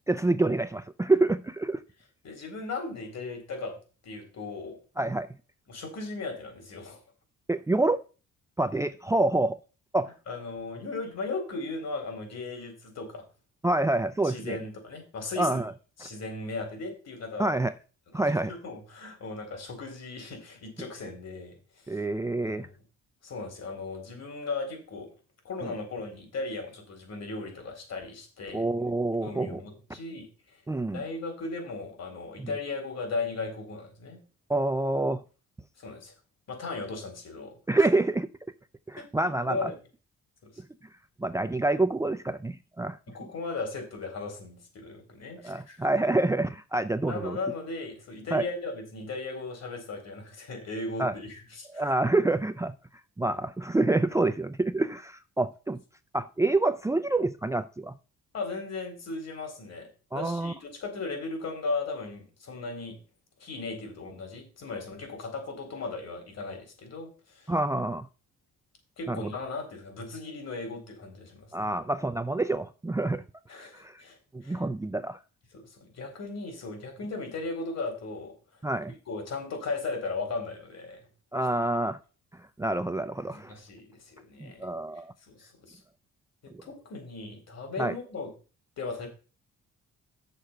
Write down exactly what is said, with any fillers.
じゃあ続きお願いします。で自分なんでイタリア行ったかっていうと、はいはい。もう食事目当てなんですよ。え、ヨーロッパでほうほう。あ、あのよ、まあ、よく言うのはあの芸術とか、はいはいはい、そうですね。自然とかね、まあ、スイスの自然目当てでっていう方は、はいはい。はいはい。もう、もうなんか食事一直線で、えー、そうなんですよ。あの、自分が結構コロナの頃にイタリアンをちょっと自分で料理とかしたりして、お興味を持ち、うん、大学でもあのイタリア語が第二外国語なんですね。ああ、そうなんですよ。まあ単位を落としたんですけど。まあまあまあまあ。そうです。まあ第二外国語ですからね。あここまではセットで話すんですけど、よくね。あはいはいはい。あ、じゃあどうぞどうぞ。なので、そうイタリアでは別にイタリア語を喋ってたわけじゃなくて、英語っていう。ああまあ、そうですよね。あ、でも、あ、英語は通じるんですかね、あっちは。あ、全然通じますね。だし、どっちかっていうとレベル感が多分そんなに非ネイティブと同じ。つまりその結構片言とまではいかないですけど、はあ、結構な、なんていうんですか、ぶつ切りの英語っていう感じがします、ね。ああ、まあそんなもんでしょう。日本人だら。そうそう。逆に、そう、逆に多分イタリア語とかだと、はい、結構ちゃんと返されたらわかんないので。ああ、なるほど、なるほど。難しいですよね。ああ、そうそうそう。で特に食べ物では、はい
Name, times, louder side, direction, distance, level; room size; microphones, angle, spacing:
voice 1, 0.1-1.8 5.0-5.3 7.5-8.0 8.6-9.6 9.9-10.1 13.6-14.6 15.4-15.7 17.4-17.7 18.1-18.5 21.9-22.7 25.6-25.7 28.5-29.6 30.7-31.0 32.4-32.5 34.5-35.2 37.7-38.3 38.9-39.7 41.2-43.0 45.4-47.4 48.3-48.5 51.0-51.1 51.7-52.7 53.2-55.8 56.1-57.9 60.1-60.5 67.5-68.1 69.1-69.3 71.5-73.2 73.7-74.0 74.3-75.2 78.6-78.9 81.3-82.0 82.6-83.5 84.4-85.1 87.8-87.9, right 2 dB, 10° right, 0.5 m, -27 dB
voice 2, 2.2-3.8 4.0-4.8 5.7-7.0 10.3-13.2 14.2-15.6 16.0-17.6 18.1-21.6 21.9-22.0 22.4-22.7 23.2-25.1 25.4-28.7 29.2-30.6 30.9-34.2 35.8-36.1 36.5-37.9 39.0-39.1 39.4-39.8 40.4-40.6 43.1-45.9 47.0-51.8 58.3-63.0 63.4-67.5 69.0-71.5 73.5-74.2 74.4-74.6 75.5-78.3 79.1-81.0 83.3-84.7 85.3-85.8 86.4-88.3 88.8-89.1, left 3 dB, 60° left, 4.2 m, -37 dB
7.8 x 6.7 x 5.6 m
cardioid pair, 90°, 30 cm